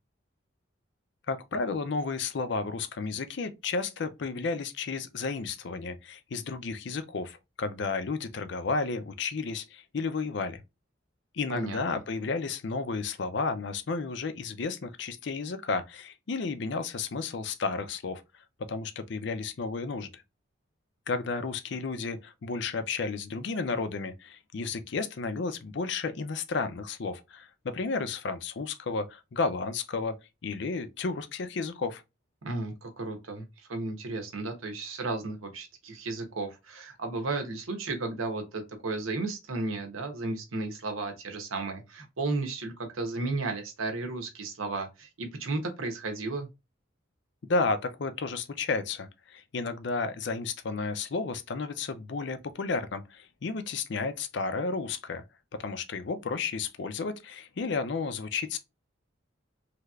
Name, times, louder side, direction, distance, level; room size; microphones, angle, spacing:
voice 1, 1.3-10.6 11.3-18.2 18.7-20.2 21.1-30.1 30.4-32.0 47.4-55.2 55.5-58.6, left 4 dB, 60° left, 0.4 m, -32 dB
voice 2, 32.4-46.5, right 3 dB, 90° right, 0.9 m, -34 dB
3.2 x 2.8 x 2.3 m
head